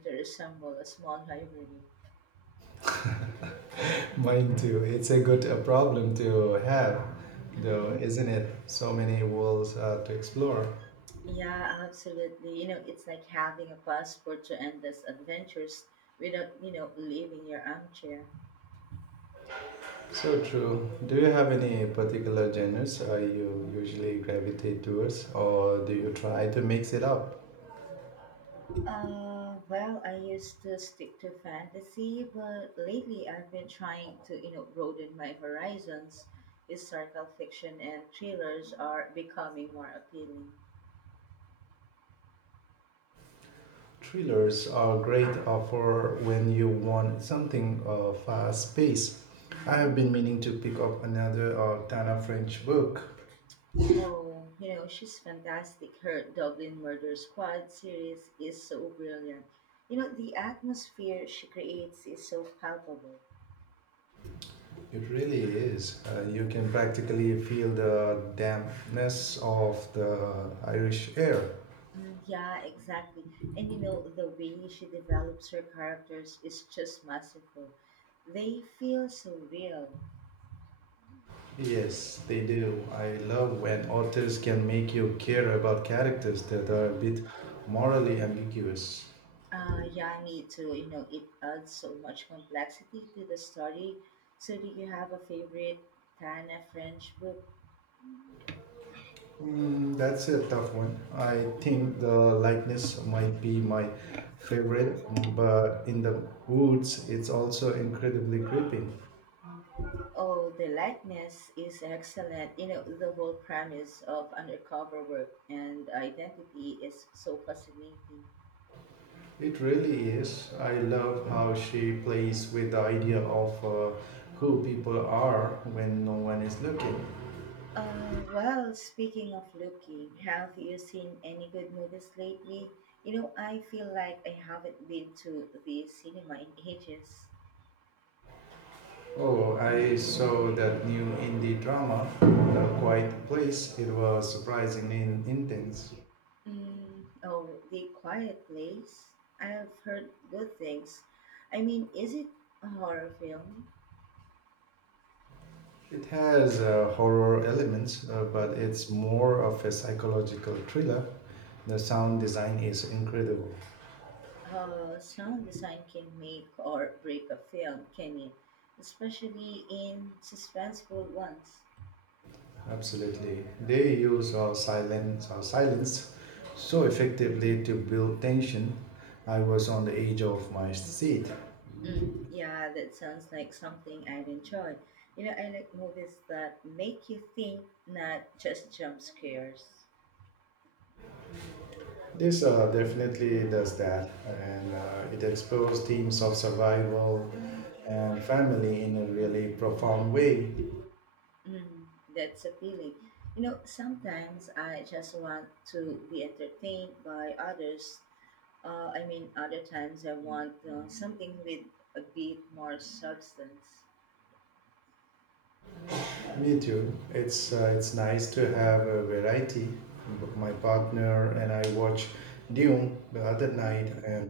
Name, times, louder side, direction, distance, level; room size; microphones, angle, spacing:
voice 1, 0.0-1.8 4.1-4.2 7.5-8.0 11.3-15.8 16.2-18.3 28.9-30.9 31.2-36.1 36.7-37.3 37.5-40.5 49.5-50.0 54.0-55.6 56.0-59.4 59.9-63.2 71.9-73.0 73.6-77.2 77.6-77.7 78.3-80.0 86.7-87.1 89.5-93.9 94.4-95.7 96.2-97.4 98.0-98.2 98.5-98.6 98.9-99.1 101.6-101.9 102.8-102.9 104.1-104.2 104.5-104.6 105.2-105.3 110.1-111.3 111.6-116.9 117.2-117.4 117.8-118.2 127.7-132.7 133.0-137.0 146.5-148.8 149.4-151.0 151.5-152.2 152.6-153.6 155.5-155.6 158.3-158.7 164.4-167.2 167.5-168.3 168.8-171.4 181.8-184.7 185.2-187.6 187.9-189.5 197.3-198.0 201.5-201.8 202.1-202.9 203.4-208.0 208.6-211.6 211.9-213.5 223.5-223.8, right 8 dB, 75° right, 0.7 m, -38 dB
voice 2, 2.6-11.3 19.3-28.9 43.4-53.3 53.7-54.1 64.2-71.8 73.4-73.5 73.8-73.9 81.3-89.2 99.1-104.2 104.5-109.1 109.4-110.1 118.7-128.4 138.3-146.0 155.9-164.6 172.2-182.3 191.0-200.9 215.6-224.2, right 5 dB, 50° right, 1.3 m, -29 dB
7.7 x 3.1 x 5.4 m
omnidirectional pair, 2.4 m